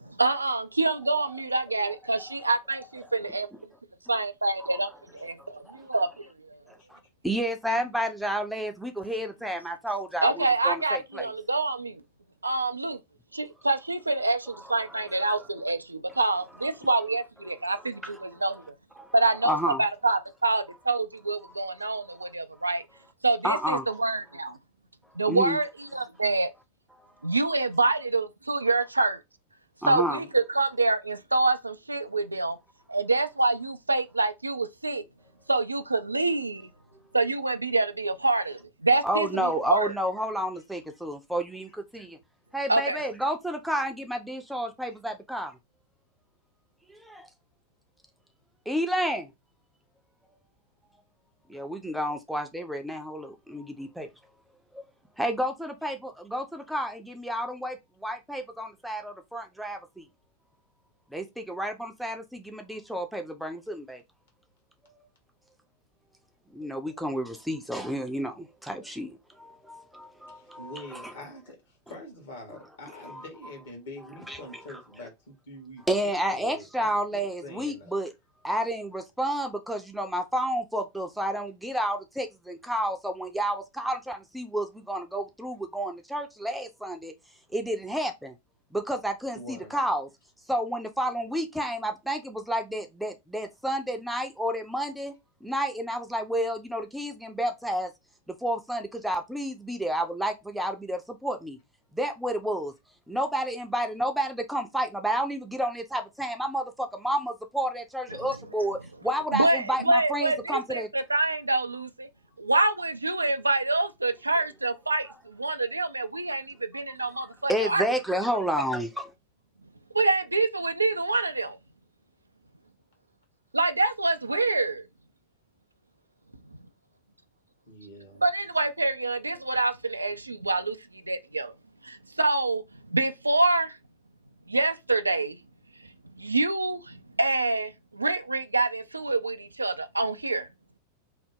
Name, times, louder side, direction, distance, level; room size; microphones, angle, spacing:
voice 1, 0.0-3.5 4.1-4.9 5.9-6.1 6.5-6.6 10.2-11.9 12.4-13.0 13.3-18.6 19.1-22.8 23.2-24.6 25.2-26.5 27.2-29.2 29.9-32.6 32.9-35.0 35.5-36.6 37.1-39.9 42.7-43.0 108.1-108.3 109.3-112.1 112.4-117.8 119.9-121.6 123.5-124.8 128.2-131.5 131.8-132.6 132.9-133.8 134.5-135.4 136.1-140.5, right 2 dB, 80° right, 0.3 m, -26 dB
voice 2, 6.7-7.0 7.2-11.3 14.8-15.3 16.1-16.2 18.0-18.2 19.0-19.1 19.4-19.8 21.4-21.5 23.4-23.9 25.3-25.6 29.8-30.2 39.0-42.2 42.5-45.6 47.0-47.3 48.7-49.3 51.5-54.1 54.7-54.8 55.2-60.0 61.1-64.0 64.9-65.1 66.5-71.0 73.0-73.3 74.3-74.4 75.9-78.1 78.4-87.1 87.5-88.3 88.7-90.1 90.5-95.1 95.4-97.9 98.3-101.6 101.9-102.7 103.1-110.9 117.2-119.1, equal, ahead, 0.5 m, -31 dB
voice 3, 70.3-71.6 71.9-77.9 89.3-89.8 127.6-128.2 136.2-136.3, left 1 dB, 60° left, 1.3 m, -45 dB
2.9 x 2.0 x 3.6 m
figure-of-eight pair, 90°, 0 cm